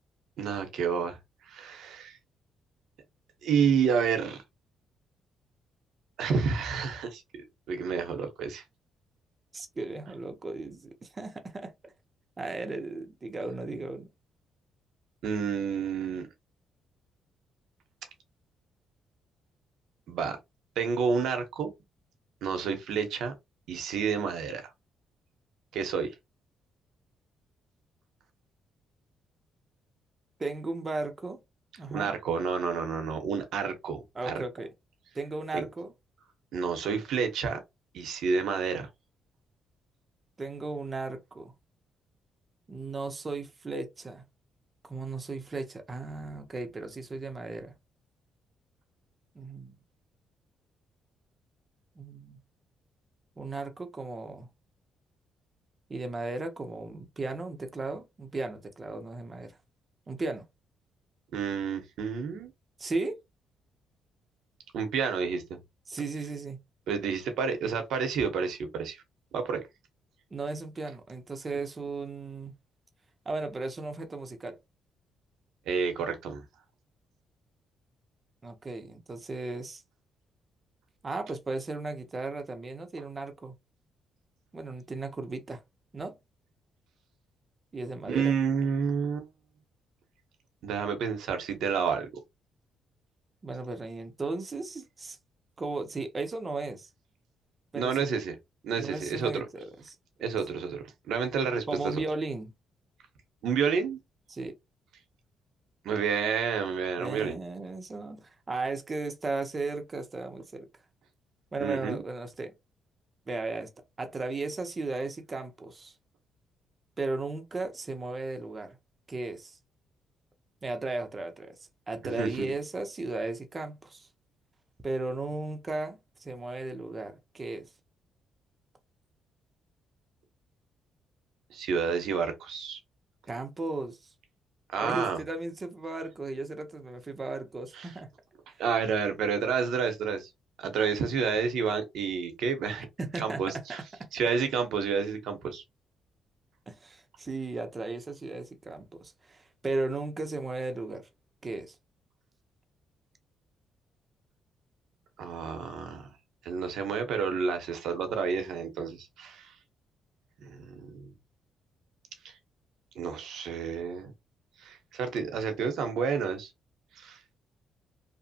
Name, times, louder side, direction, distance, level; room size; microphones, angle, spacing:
voice 1, 0.4-1.2 1.5-2.2 3.4-4.4 6.2-8.6 15.2-16.3 20.1-20.4 20.8-21.7 22.4-23.3 23.7-24.7 25.7-26.1 31.9-34.4 35.5-35.6 36.5-37.6 37.9-38.9 61.3-62.5 64.7-65.6 66.9-69.0 69.3-69.6 75.7-76.4 88.1-89.3 90.6-92.1 97.7-98.4 98.6-99.5 100.2-102.0 103.4-104.0 105.8-107.4 111.6-112.0 122.0-122.5 131.5-132.8 134.7-135.2 137.7-137.9 138.6-140.3 140.6-142.9 143.2-143.8 144.1-145.6 155.2-156.1 156.4-159.5 160.4-161.1 162.2-162.3 163.0-164.1 164.6-166.5 167.0-167.2, right 6 dB, 80° right, 0.7 m, -30 dB
voice 2, 9.5-11.7 12.4-14.1 30.4-31.4 31.8-32.1 34.2-34.7 35.1-35.9 40.4-41.5 42.7-44.2 44.8-47.7 49.3-49.7 52.0-52.4 53.4-54.5 55.9-59.6 60.1-60.5 62.8-63.2 65.9-66.6 70.3-72.5 73.3-74.6 78.4-79.8 81.0-83.5 84.5-85.6 85.9-86.2 87.7-88.3 93.4-95.2 95.6-96.9 97.7-98.1 98.8-100.0 101.7-102.5 104.3-104.6 107.0-110.7 111.5-112.5 113.3-113.7 114.0-115.9 117.0-118.8 119.1-119.6 120.6-121.6 121.9-124.1 124.8-127.7 133.3-134.1 134.8-138.1 143.0-143.4 144.0-144.1 146.7-151.1 151.4-151.7, right 3 dB, 30° right, 0.6 m, -36 dB
2.8 x 2.1 x 2.7 m
cardioid pair, 90°, 0 cm